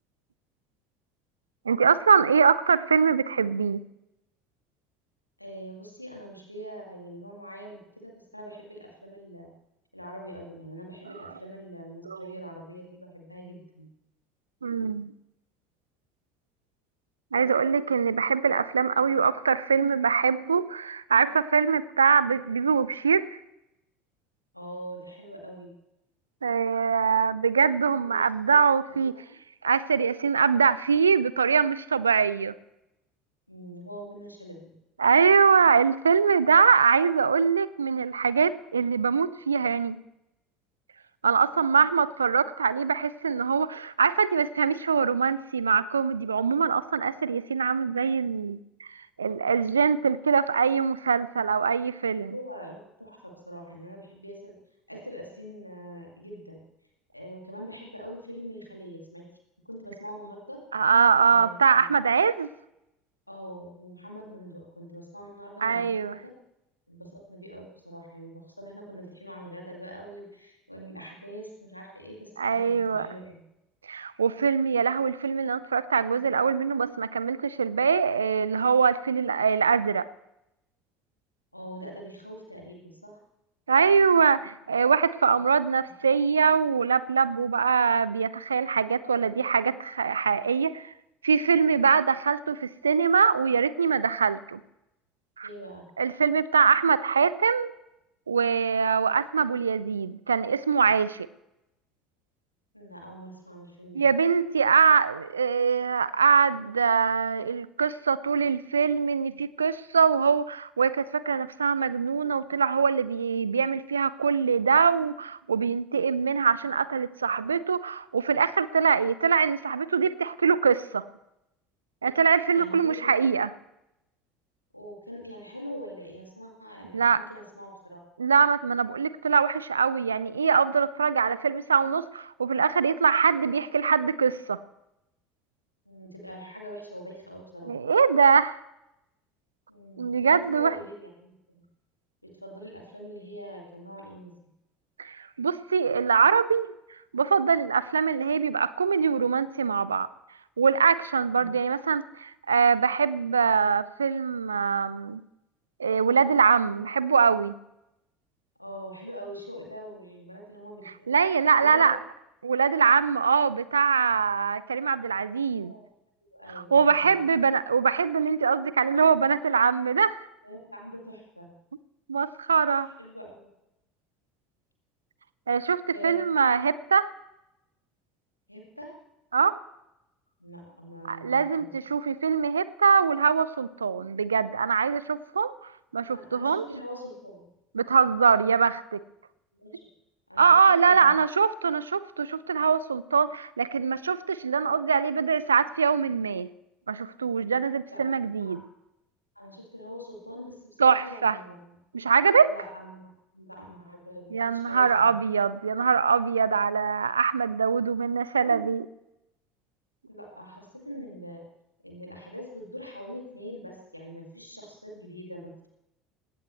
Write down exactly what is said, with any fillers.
انتي اصلا ايه اكتر فيلم بتحبيه؟ آه، بصي انا مش ليا نوع معين وكده، بس انا بحب الافلام ال- العربي قوي. يعني انا بحب الافلام المصريه العربيه دي، بحبها جدا. مم. عايزه اقولك اني بحب الافلام قوي، واكتر فيلم بحبه، عارفه فيلم بتاع ب- بيبي وبشير. اه، ده حلو قوي. آه، بجد هم سمعتي الصوت ابدعوا فيه. تقريبا. آسر ياسين ابدع فيه بطريقه مش طبيعيه. مم، هو ومنى شلبي. ايوه الفيلم ده عايزه اقولك من الحاجات اللي بموت فيها يعني. انا اصلا مهما اتفرجت عليه بحس ان هو، عارفه انت ما تفهميش هو رومانسي مع كوميدي. عموما اصلا آسر ياسين عامل زي ال... ال... الجنتل كده في اي مسلسل او اي فيلم. هو هو تحفه بصراحه. يعني انا بحب ياسر اسر ياسين آه، جدا. آه، وكمان بحب قوي فيلم الخليه. سمعتي؟ كنت بسمعه النهارده. اه اه بتاع اه. احمد عز. آه، ومحمد ممدوح كنت بسمعه النهارده مع بنتي ايوه. وكده. اتبسطنا بيه قوي بصراحة. يعني خصوصا ان احنا كنا فاتحينه على الغدا بقى وال... والاحداث مش عارفة ايه، بس لا لا كان ايوه حلو قوي. وفيلم يا لهوي، الفيلم اللي انا اتفرجت على الجزء الاول منه بس ما كملتش الباقي، آه، اللي هو الفيل الأ- الازرق. اه لا، ده بيخوف تقريبا، صح؟ ايوه. آه، واحد في امراض نفسيه ولبلب وبقى بيتخيل حاجات، ولا دي حاجات خ- حقيقيه. في فيلم بقى دخلته في السينما ويا ريتني ما دخلته. ايه بقى؟ الفيلم بتاع احمد حاتم و... واسماء ابو اليزيد، كان اسمه عاشق. لا، اول مرة اسمع عن الفيلم يا ده. بنتي قعد آه، قعد آه، القصة طول الفيلم ان في قصة، وهو وهي كانت فاكرة نفسها مجنونة، وطلع هو اللي بي بيعمل فيها كل ده و- وبينتقم منها عشان قتلت صاحبته. وفي الاخر طلع ايه؟ طلع ان صاحبته دي بتحكي له قصة. يعني طلع الفيلم يعني كله مش فيلم. حقيقة. وكان يعني حلو ولا ايه؟ اصل انا يعني لا ممكن اسمعه بصراحة. لا، ما ما انا بقولك طلع وحش قوي. يعني ايه افضل اتفرج على فيلم ساعة ونص وفي الاخر يطلع حد بيحكي لحد قصة؟ مم، تبقى حاجة وحشة وبايخة قوي بصراحة. ايه ده؟ مم، طب انت بجد كده وحش. قولي لي يعني، بتفضلي الافلام اللي هي كان نوع ايه مثلا؟ بصي العربي، بفضل الافلام اللي هي بيبقى كوميدي ورومانسي مع بعض، والاكشن برضه. مم. يعني مثلا آه بحب آه فيلم آه آه ولاد العم، بحبه قوي. اه حلو قوي الشوق ده، والبنات اللي هما بيبقوا. لا لا لا لا، ولاد. ولاد العم اه بتاع كريم عبد العزيز. اه حلو قوي ده وبحب بصراحة. بنا... وبحب اللي انت قصدك عليه اللي هو بنات العم ده. بنات العم تحفة. مسخرة. حلو قوي. آه شفت فيلم آه، هيبتا. هبة. اه لا، ما ما لازم اعرفوش. تشوفي فيلم هيبتا والهوى سلطان، بجد انا عايزه اشوفهم. ما انا انا شفت شفتهمش. الهوى سلطان. بتهزري يا بختك. انا شفت انا اه اه، شفت لا لا، انا شفته انا شفته شفت الهوى سلطان. لكن ما شفتش اللي انا قصدي عليه بضع ساعات في يوم ما. ما شفتوش، ده نازل في لا، السينما جديد. انا انا شفت الهوى سلطان، بس بصراحة تحفه. يعني ما. مش عجبك؟ لا ما لا ما يا عجبتنيش قوي نهار بصراحة. ابيض يا نهار ابيض على احمد داوود ومنى شلبي. لا، حسيت ان ال... ان الاحداث بتدور حوالين اتنين بس، يعني ما فيش شخصيات جديدة. ما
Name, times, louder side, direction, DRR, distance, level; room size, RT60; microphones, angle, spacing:
voice 1, 1.7-3.8 12.1-12.4 14.6-15.1 17.3-23.4 26.4-29.1 29.6-32.5 35.0-40.0 41.2-52.4 60.7-62.5 65.6-66.2 72.4-73.1 73.9-80.1 83.7-90.9 91.2-94.6 95.4-95.5 96.0-97.7 98.3-101.3 103.9-121.0 122.0-123.5 126.9-127.2 128.2-134.6 137.7-138.6 140.0-140.7 145.0-146.7 147.1-150.1 150.6-155.2 155.8-157.5 161.1-162.0 162.4-165.7 166.7-170.3 172.1-172.9 175.5-177.1 179.3-179.6 181.1-185.5 185.9-186.6 187.7-189.0 190.4-196.5 196.9-198.6 200.8-201.4 201.9-202.5 204.3-208.8, right 6 dB, 80° right, 19 dB, 0.4 m, -23 dB
voice 2, 5.4-9.5 9.9-13.9 24.5-25.7 28.0-28.6 28.8-29.2 33.5-34.7 36.7-36.8 52.3-54.6 54.9-56.6 57.1-59.3 59.6-60.6 61.2-61.9 63.3-66.3 66.9-73.4 81.5-83.2 85.8-85.9 95.4-95.9 102.7-104.1 122.5-123.2 124.7-128.0 135.9-137.8 139.7-141.7 142.2-144.5 151.3-151.5 158.6-161.1 161.6-162.0 165.6-165.9 166.2-167.2 170.4-171.5 173.0-173.5 175.8-176.2 178.5-179.0 180.4-181.7 186.0-187.5 189.5-189.9 190.3-191.1 197.9-198.0 198.4-198.6 199.4-201.8 202.5-205.1 208.3-208.8 210.0-211.5 211.8-215.7, equal, 90° left, 2 dB, 2.2 m, -43 dB
19.5 x 16.0 x 3.1 m, 0.88 s
figure-of-eight pair, 65°, 0 cm